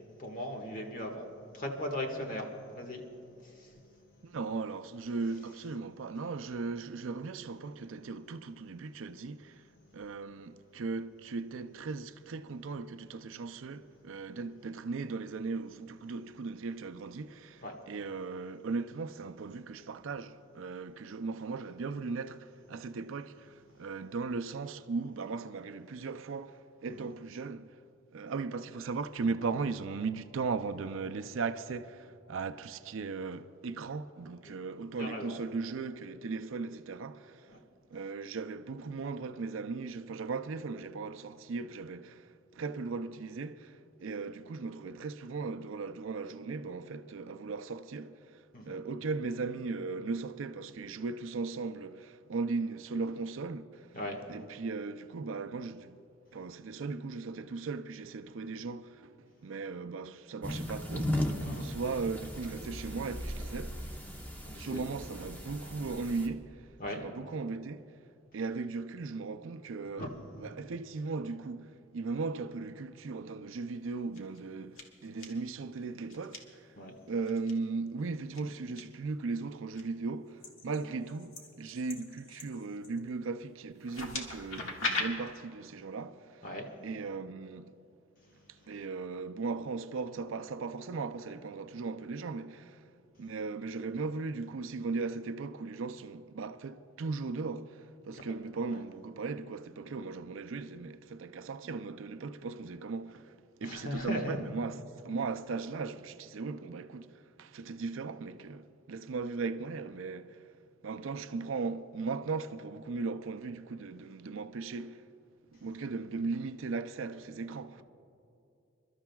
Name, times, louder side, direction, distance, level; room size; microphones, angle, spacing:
voice 1, 0.2-1.3 1.5-2.5 2.7-3.0 3.4-3.8 17.6-17.7 26.9-27.1 34.4-34.5 35.0-35.4 37.5-37.6 48.5-48.7 53.9-54.2 61.4-61.7 64.4-64.8 66.8-67.1 70.0-70.1 76.8-76.9 86.4-86.7 98.7-98.8 103.6-104.4, left 1 dB, 40° left, 1.6 m, -38 dB
voice 2, 4.2-9.7 9.9-27.8 28.1-37.5 37.9-54.0 54.3-56.0 56.3-63.8 64.5-68.0 68.3-70.1 70.4-86.4 86.8-87.7 88.5-92.9 93.2-110.5 110.8-115.1 115.5-117.8, right 4 dB, 75° right, 0.5 m, -38 dB
sound 1, 60.4-66.3, left 1 dB, 10° left, 0.8 m, -37 dB
sound 2, 73.9-74.4 74.7-75.3 76.1-76.4 77.2-77.5 78.3-78.8 79.3-79.8 80.4-83.1 83.8-85.0, left 3 dB, 80° left, 1.8 m, -39 dB
28.0 x 12.5 x 2.3 m
head